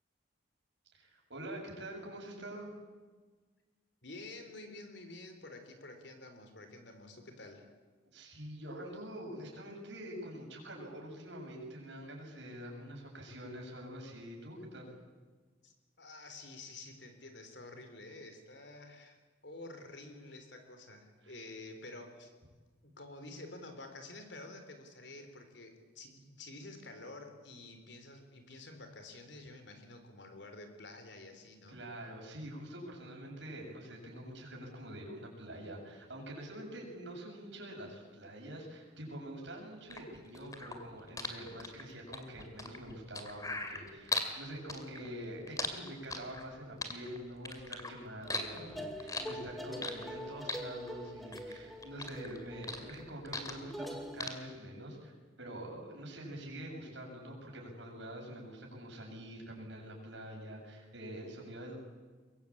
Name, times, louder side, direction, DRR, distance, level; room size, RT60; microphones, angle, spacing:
voice 1, 0.9-2.7 8.1-14.9 21.2-21.4 31.7-61.8, right 1 dB, 65° right, 0 dB, 7.5 m, -46 dB
voice 2, 4.0-7.7 15.6-19.2 19.4-22.3 22.8-31.8 48.5-48.9, left 2 dB, 60° left, 7 dB, 3.9 m, -50 dB
sound 1, 39.9-44.3 44.7-46.5 46.8-47.9 48.2-50.2 50.5-51.6 51.8-53.9 54.2-54.3, left 3 dB, 20° left, 2.3 m, -38 dB
sound 2, 48.2-54.2, equal, ahead, 2.1 m, -44 dB
24.0 x 22.5 x 8.7 m, 1.4 s
head